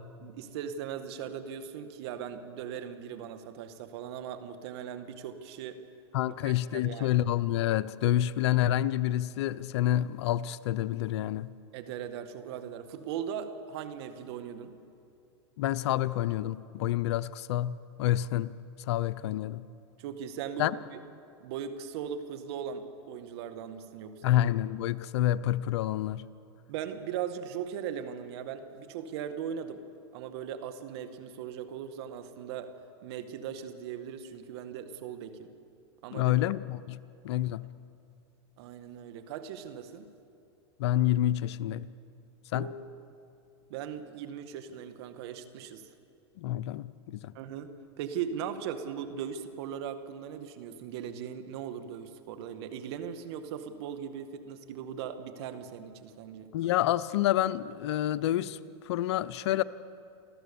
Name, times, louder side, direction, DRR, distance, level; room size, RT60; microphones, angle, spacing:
voice 1, 0.2-5.8 6.3-7.2 11.7-14.8 20.0-21.0 21.4-24.4 26.7-29.8 30.1-35.5 36.0-36.3 38.6-40.1 42.5-42.9 43.7-45.9 47.3-56.5, right 8 dB, 65° right, 9 dB, 1.8 m, -39 dB
voice 2, 6.1-11.5 15.6-18.6 18.9-19.6 20.6-20.7 24.2-26.2 36.1-37.0 37.2-37.7 40.8-41.9 42.5-42.7 46.4-47.3 56.5-58.6 58.8-59.6, left 13 dB, 70° left, 16 dB, 0.7 m, -28 dB
28.0 x 14.5 x 7.0 m, 2.5 s
hypercardioid pair, 115°, 15 cm